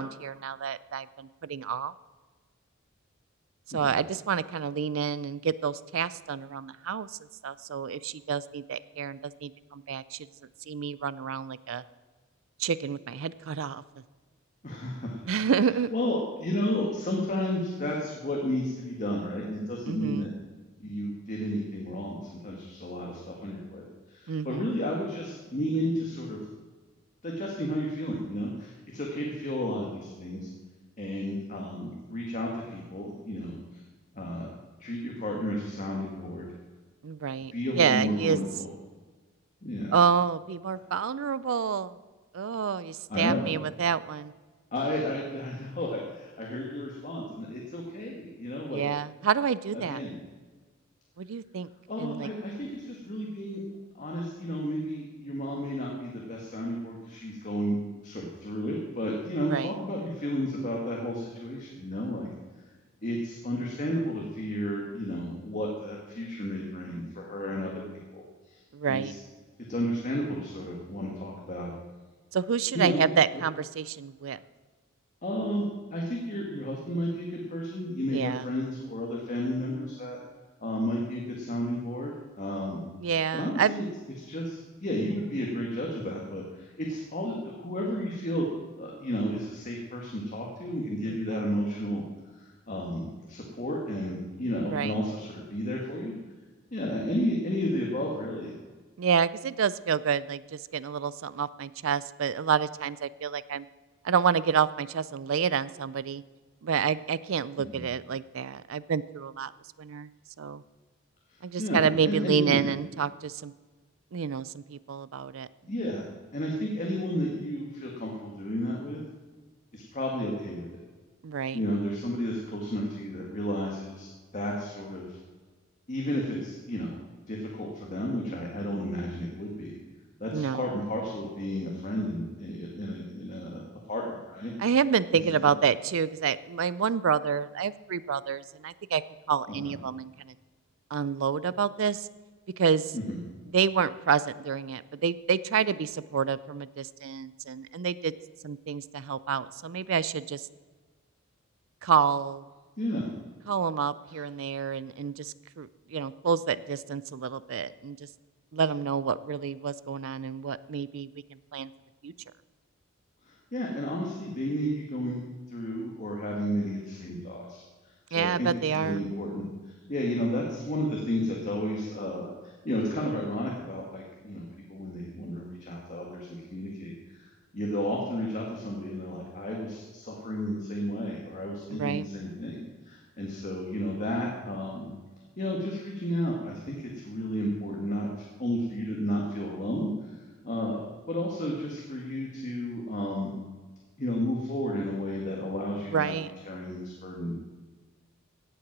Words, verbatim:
here now that I've been putting off. So I just want to kind of lean in and get those tasks done around the house and stuff. So if she does need that care and does need to come back, she doesn't see me run around like a chicken with my head cut off. Well, you know, sometimes that's what needs to be done, right? It doesn't mean that Mhm. you did anything wrong. Sometimes there's just a lot of stuff on your plate. But Mhm. really, I would just lean into sort of digesting how you're feeling, you know? It's okay to feel a lot of these things and um, reach out to people, you know, uh, treat your partner as a sounding board, Right. be a little Yeah, more he is. vulnerable. Yeah, Oh, be more vulnerable. Oh, you I stabbed me know. with that one. I, I, I know. I, I heard your response and it's okay, you know, like, Yeah. How do I do that? again, What do you think? Oh, And like, I, I think it's just really being honest. You know, maybe your mom may not be the best sounding board because she's going sort of through it, but, you know, right. talk about your feelings about that whole situation. You know, like it's understandable to fear, you know, what the future may bring for her and other people. Right. It's, it's understandable to sort of want to talk about, So who should you I know, have that what, conversation with? um, I think your your husband might be a good person. You may have Yeah. friends or other family members that uh, might be a good sounding board. Um, but Yeah. I honestly, it's it's just yeah, you would be a great judge of that. But it's all whoever you feel uh, you know is a safe person to talk to and can give you that emotional um, support and you know and right. also sort of be there for you. Yeah, any any of the above really. Yeah, because it does feel good, like just getting a little something off my chest. But a lot of times I feel like I'm, I don't want to get off my chest and lay it on somebody, but I, I can't look at Mhm. it like that. I've been through a lot this winter. So I just got Yeah, to maybe and lean in anyone. and talk to some, you know, some people about it. Yeah, and I think anyone that you feel comfortable doing that with is probably okay with it. Right. You know, there's somebody that's close enough to you that realizes that's sort of even if it's, you know, difficult for them, which I, I don't imagine it would be, that's part and No. parcel of being a friend and in, in, a, in a, a partner, right? I have been thinking Is about that too, because I my one brother, I have three brothers, and I think I could call any of uh-huh. them and kind of unload about this because Hmm. they weren't present during it, but they they try to be supportive from a distance, and and they did some things to help out. So maybe I should just call Yeah, call them up here and there, and and just cr- you know close that distance a little bit, and just let them know what really was going on and what maybe we can plan for the future. yeah, and honestly, they may be going through or having many of the same thoughts. So I Yeah, I think bet they it's really are. important. Yeah, you know, that's one of the things that's always, uh, you know, it's kind of ironic about like, you know, people when they want to reach out to others and communicate. Yeah, they'll often reach out to somebody and they're like, "I was suffering in the same way," or "I was thinking the Right. same thing." And so, you know, that, um, you know, just reaching out, I think it's really important, not f- only for you to not feel alone, uh, but also just for you to, um, you know, move forward in a way that allows you to not be Right. carrying this burden.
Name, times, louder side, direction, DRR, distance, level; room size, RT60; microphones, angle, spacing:
voice 1, 0.0-1.9 3.7-7.2 7.4-10.3 10.7-11.8 12.6-13.8 15.3-15.9 19.9-20.3 24.3-24.7 37.0-38.4 39.9-41.9 42.3-44.3 48.7-50.0 51.2-51.7 52.0-52.3 59.5-59.8 68.7-69.1 72.3-74.4 78.1-78.5 83.0-83.8 91.1-91.4 94.7-94.9 99.0-103.7 104.0-106.2 106.6-109.5 109.8-110.1 110.4-110.6 111.4-113.5 114.1-115.5 121.2-121.6 130.3-130.7 134.6-139.0 139.3-140.3 140.9-142.1 142.6-142.9 143.5-148.1 148.4-150.4 151.8-152.5 153.5-158.1 158.5-161.1 161.5-161.7 162.0-162.1 168.1-169.0 181.7-182.1 195.9-196.3, right 7 dB, 80° right, 18 dB, 0.5 m, -28 dB
voice 2, 14.6-15.2 15.9-20.3 20.8-26.4 27.2-30.5 31.0-33.6 34.1-34.5 34.8-36.5 37.5-38.7 39.6-40.0 43.1-43.4 44.7-48.8 49.7-50.1 51.9-53.6 54.0-57.8 58.0-62.3 63.0-68.6 68.9-69.2 69.7-71.7 72.7-73.0 75.2-75.6 75.9-80.2 80.6-82.8 83.3-83.9 84.2-88.5 88.8-92.0 92.3-96.2 96.7-98.5 107.7-107.8 111.6-112.7 115.7-116.0 116.3-119.0 119.7-120.6 121.5-125.2 125.9-127.0 127.3-129.8 130.2-134.5 135.3-135.4 139.5-139.8 142.9-143.2 152.8-153.1 163.3-165.2 165.5-167.6 168.1-176.9 177.2-182.6 182.8-184.9 185.4-190.2 190.4-190.8 191.1-193.3 194.0-196.2 196.5-197.3, equal, 40° left, -1 dB, 1.8 m, -32 dB
16.5 x 7.9 x 6.0 m, 1.3 s
head